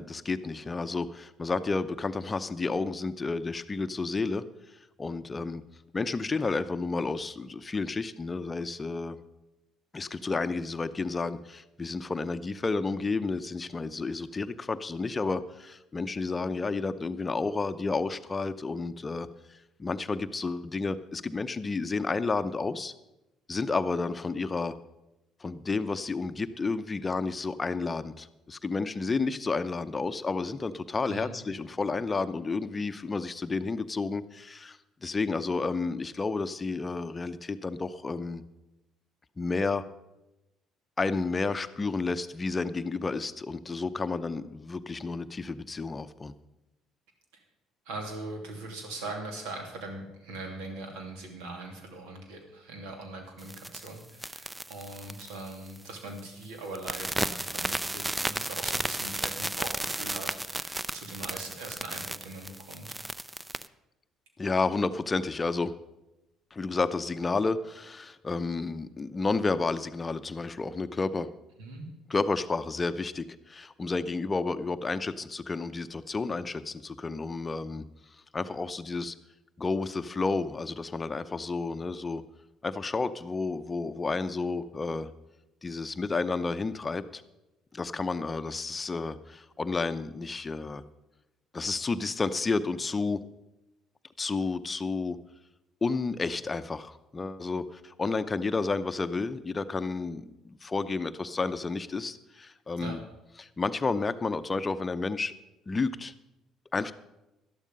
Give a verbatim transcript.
Das geht nicht, ja. Also, man sagt ja bekanntermaßen, die Augen sind, äh, der Spiegel zur Seele und, ähm, Menschen bestehen halt einfach nun mal aus so vielen Schichten, ne? Sei es, äh es gibt sogar einige, die so weit gehen, sagen, wir sind von Energiefeldern umgeben. Jetzt nicht mal so Esoterik-Quatsch, so nicht, aber Menschen, die sagen, ja, jeder hat irgendwie eine Aura, die er ausstrahlt und, äh, manchmal gibt's so Dinge es gibt Menschen, die sehen einladend aus, sind aber dann von ihrer von dem, was sie umgibt, irgendwie gar nicht so einladend. Es gibt Menschen, die sehen nicht so einladend aus, aber sind dann total Mhm. herzlich und voll einladend und irgendwie fühlt man sich zu denen hingezogen. Deswegen, also, ähm, ich glaube, dass die, äh, Realität dann doch, ähm, mehr einen mehr spüren lässt, wie sein Gegenüber ist und so kann man dann wirklich nur 'ne tiefe Beziehung aufbauen. Also, du würdest auch sagen, dass da einfach dann 'ne Menge an Signalen verloren geht in der Online-Kommunikation und, ähm, dass man die aber leider einfach nicht so tief auch so 'n bisschen Bauchgefühl hat zu dem meist ersten Eindruck, den man bekommt. Ja, hundertprozentig. Also, wie du gesagt hast, Signale, ähm, nonverbale Signale zum Beispiel auch, ne, Körper Mhm. Körpersprache sehr wichtig, um sein Gegenüber aber überhaupt einschätzen zu können, um die Situation einschätzen zu können, um, ähm, einfach auch so dieses Go with the flow, also, dass man halt einfach so ne, so einfach schaut, wo wo wo einen so, äh, dieses Miteinander hintreibt. Das kann man äh, das ist, äh, online nicht, äh das ist zu distanziert und zu zu zu unecht einfach, ne? Also, online kann jeder sein, was er will. Jeder kann vorgeben, etwas sein, das er nicht ist. Ähm, Ja. manchmal merkt man auch zum Beispiel auch, wenn ein Mensch lügt, einf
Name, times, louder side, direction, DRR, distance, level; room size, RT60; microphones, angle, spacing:
voice 1, 0.0-4.4 5.0-5.6 5.9-9.2 9.9-22.9 23.5-24.8 25.4-38.4 39.4-39.8 41.0-46.3 64.4-65.7 66.5-71.3 72.1-77.8 78.3-79.1 79.6-82.2 82.6-85.1 85.6-87.2 87.7-90.8 91.5-93.2 94.2-95.2 95.8-103.0 103.4-105.3 105.7-106.1 106.7-106.9, left 3 dB, 30° left, 11 dB, 0.7 m, -31 dB
voice 2, 47.8-63.0 71.6-71.8 102.8-103.0, right 2 dB, 80° right, 3 dB, 2.7 m, -41 dB
sound 1, 53.4-55.9 56.2-56.4 56.8-63.7, right 1 dB, 15° right, 0.5 m, -34 dB
12.5 x 12.0 x 5.4 m, 0.97 s
hypercardioid pair, 65°, 0 cm